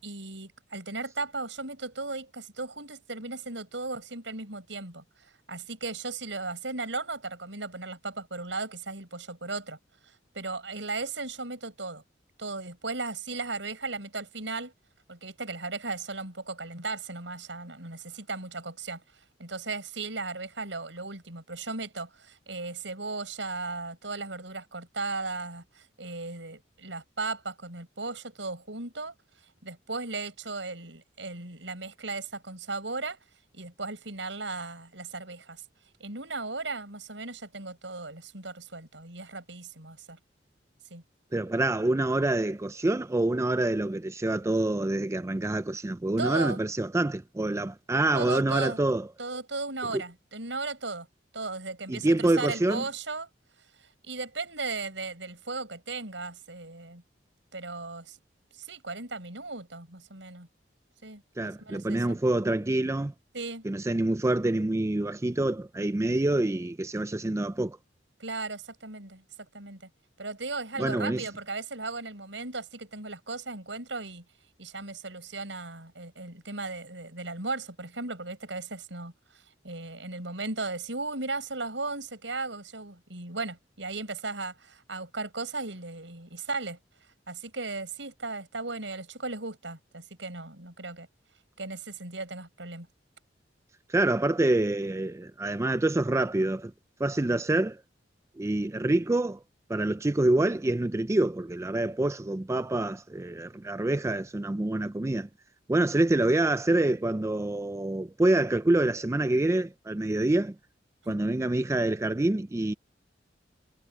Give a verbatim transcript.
Y al tener tapa o yo meto todo ahí casi todo junto y se termina haciendo todo siempre al mismo tiempo. Así que yo si lo haces en el horno te recomiendo poner las papas por un lado, quizás el pollo por otro. Pero en la Essen yo meto todo, todo. Y después las, así las arvejas las meto al final, porque viste que las arvejas es solo un poco calentarse nomás, ya no, no necesita mucha cocción. Entonces sí, las arvejas lo, lo último. Pero yo meto eh, cebolla, todas las verduras cortadas, eh, las papas con el pollo, todo junto. Después le echo el, el, la mezcla esa con sabora y después al final la, las arvejas. En una hora más o menos ya tengo todo el asunto resuelto y es rapidísimo de hacer. Sí. Pero pará, ¿una hora de cocción o una hora de lo que te lleva todo desde que arrancás a cocinar? Porque una todo, hora me parece bastante. O la, ah, todo, o una todo, hora todo. Todo, todo una hora. En una hora todo. Todo, desde que empieza a cruzar el pollo. Y depende de, de, del fuego que tengas. Eh, pero... Sí, cuarenta minutos, más o menos. Sí, claro, menos le pones a un fuego tranquilo, sí. Que no sea ni muy fuerte ni muy bajito, ahí medio y que se vaya haciendo a poco. Claro, exactamente, exactamente. Pero te digo, es algo bueno, rápido, buenísimo. Porque a veces lo hago en el momento, así que tengo las cosas, encuentro y, y ya me soluciona el, el tema de, de, del almuerzo, por ejemplo, porque viste que a veces no... Eh, en el momento de decir, uy, mirá, son las once, ¿qué hago? Yo, y bueno, y ahí empezás a, a buscar cosas y, le, y, y sale. Así que sí, está está bueno y a los chicos les gusta, así que no no creo que, que en ese sentido tengas problemas. Claro, aparte, además de todo eso es rápido, fácil de hacer y rico para los chicos igual y es nutritivo, porque la verdad de pollo con papas, eh, arvejas es una muy buena comida. Bueno, Celeste, lo voy a hacer cuando pueda, calculo de la semana que viene, al mediodía, cuando venga mi hija del jardín y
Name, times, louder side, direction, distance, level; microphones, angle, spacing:
voice 1, 0.0-9.8 10.0-12.0 12.4-14.7 15.1-19.0 19.4-29.2 29.6-33.2 33.5-35.6 36.0-40.2 40.9-41.0 46.2-46.6 48.1-48.8 49.2-51.1 51.3-53.3 53.8-57.0 57.5-58.2 58.6-60.5 61.0-62.2 63.3-63.6 68.2-69.2 69.5-69.9 70.2-74.2 74.6-86.8 87.3-91.1 91.6-92.9 111.0-111.3, right 3 dB, 80° right, 7.2 m, -36 dB
voice 2, 41.3-49.1 49.9-50.0 51.9-52.8 61.4-63.1 63.6-67.8 70.8-71.3 93.9-96.7 97.0-97.8 98.4-99.4 99.7-105.3 105.7-110.6 111.1-112.7, right 2 dB, 15° right, 0.4 m, -26 dB
head